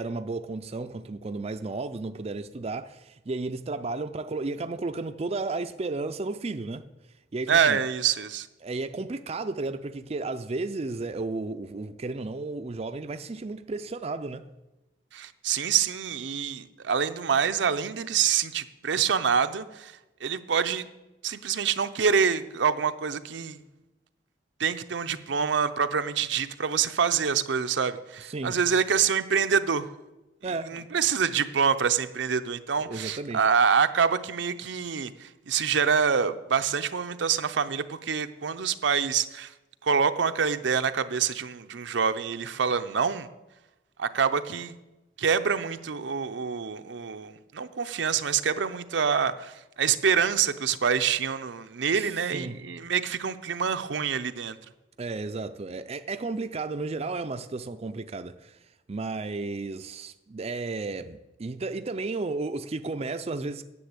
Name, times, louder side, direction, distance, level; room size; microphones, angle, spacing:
voice 1, 0.0-6.8 7.3-7.8 8.6-14.4 28.2-28.6 30.4-30.9 32.8-33.5 51.9-52.6 55.0-58.6 58.9-63.6, right 3 dB, 35° right, 0.4 m, -33 dB
voice 2, 7.5-8.5 15.1-19.9 20.2-20.8 21.2-23.6 24.6-29.9 30.4-39.5 39.8-43.3 44.0-44.8 45.2-54.6, right 6 dB, 75° right, 0.6 m, -26 dB
10.0 x 6.9 x 8.1 m
head